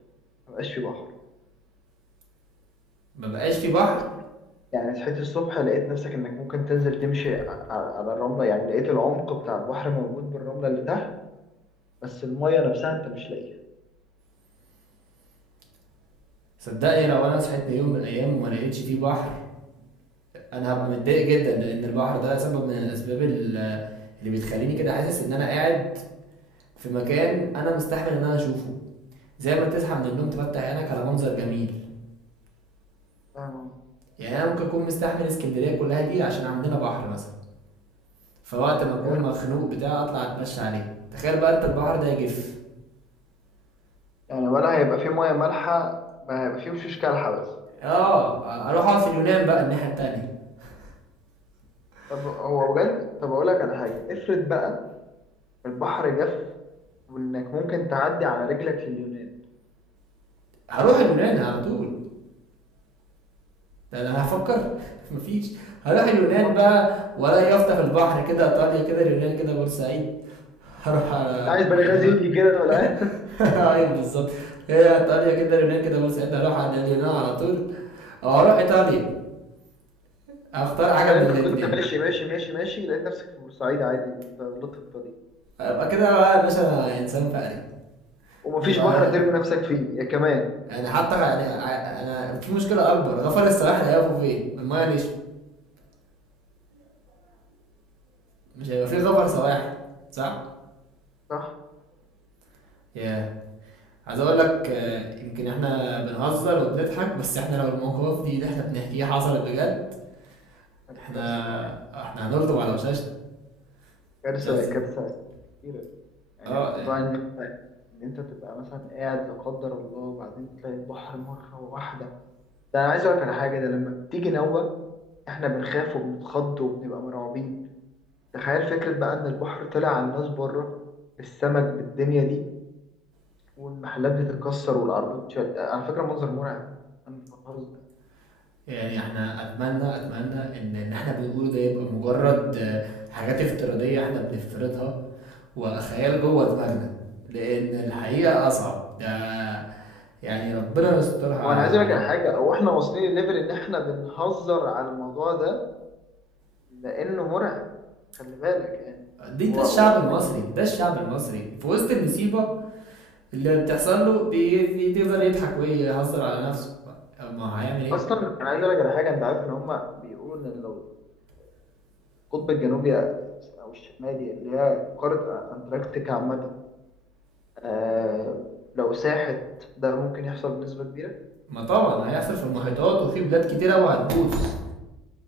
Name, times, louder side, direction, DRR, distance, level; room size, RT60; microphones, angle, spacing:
voice 1, 0.5-1.0 4.7-11.1 12.0-13.4 33.3-33.7 39.0-39.2 44.3-46.0 46.3-47.5 52.1-54.8 55.6-56.4 57.1-59.3 66.4-66.5 71.5-73.1 81.1-84.7 84.9-85.0 88.4-90.5 101.3-101.5 111.1-111.5 114.2-115.1 115.6-115.8 116.4-117.5 117.9-118.1 118.4-122.1 122.7-124.7 125.3-127.6 128.3-130.7 131.2-132.4 133.6-136.6 137.1-137.7 151.4-155.6 156.7-157.6 158.2-159.0 159.5-160.0 167.9-170.8 172.3-173.1 173.6-173.7 174.0-176.4 177.6-178.4 178.7-179.4 179.8-181.1, left 3 dB, 30° left, 5 dB, 0.4 m, -25 dB
voice 2, 3.1-4.0 16.6-19.3 20.5-23.8 24.2-25.9 26.8-28.7 29.4-31.7 34.2-37.2 38.5-40.8 41.1-42.5 47.8-50.2 50.6-50.7 52.0-52.3 60.7-61.9 63.9-72.1 73.4-79.0 80.5-81.7 85.6-87.6 88.7-89.1 90.7-95.1 98.5-99.7 100.1-100.3 102.9-103.3 104.1-109.7 111.0-113.0 114.4-114.7 116.5-116.9 138.7-144.9 145.2-146.9 147.2-151.9 159.2-162.5 162.9-163.0 163.3-166.6 167.2-168.0 181.5-184.6, right 3 dB, 85° right, 1 dB, 0.7 m, -23 dB
5.0 x 2.3 x 2.5 m, 0.98 s
cardioid pair, 135°, 0 cm